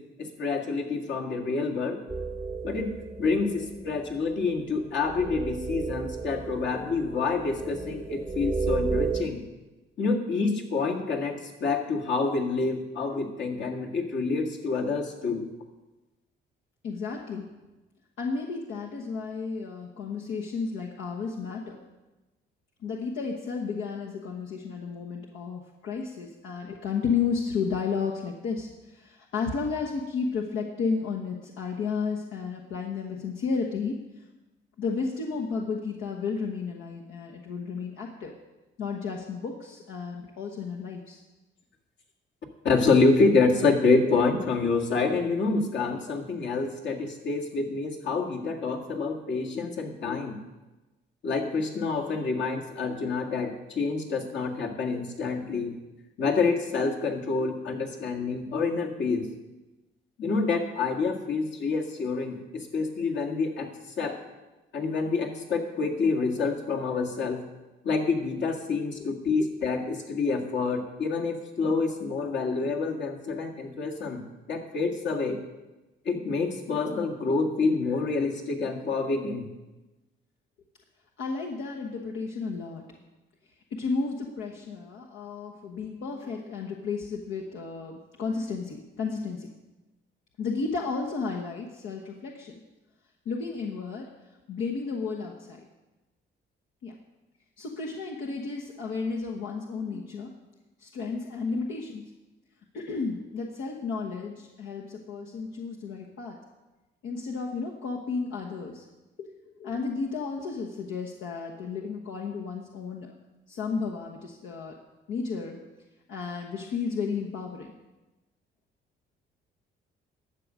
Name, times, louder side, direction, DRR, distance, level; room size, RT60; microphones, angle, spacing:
voice 1, 0.0-2.0 2.6-2.9 3.2-9.4 10.0-15.5 42.6-50.4 51.2-55.7 56.2-59.3 60.2-63.7 64.0-64.2 64.7-67.4 67.8-74.2 74.5-75.4 76.1-79.5, left 4 dB, 65° left, 1 dB, 1.9 m, -27 dB
sound 1, 2.1-9.2, right 4 dB, 10° right, 0.6 m, -33 dB
voice 2, 16.8-17.5 18.2-21.8 22.8-34.2 34.8-38.3 38.8-41.2 81.2-82.8 83.7-89.5 90.4-92.5 93.2-94.1 94.5-95.6 96.8-96.9 97.6-100.3 100.8-102.1 102.7-106.4 107.0-108.9 109.2-113.1 113.5-114.8 115.1-115.6 116.1-117.7, left 5 dB, 80° left, -1 dB, 1.2 m, -33 dB
11.5 x 7.8 x 6.2 m, 1.1 s
cardioid pair, 90°, 20 cm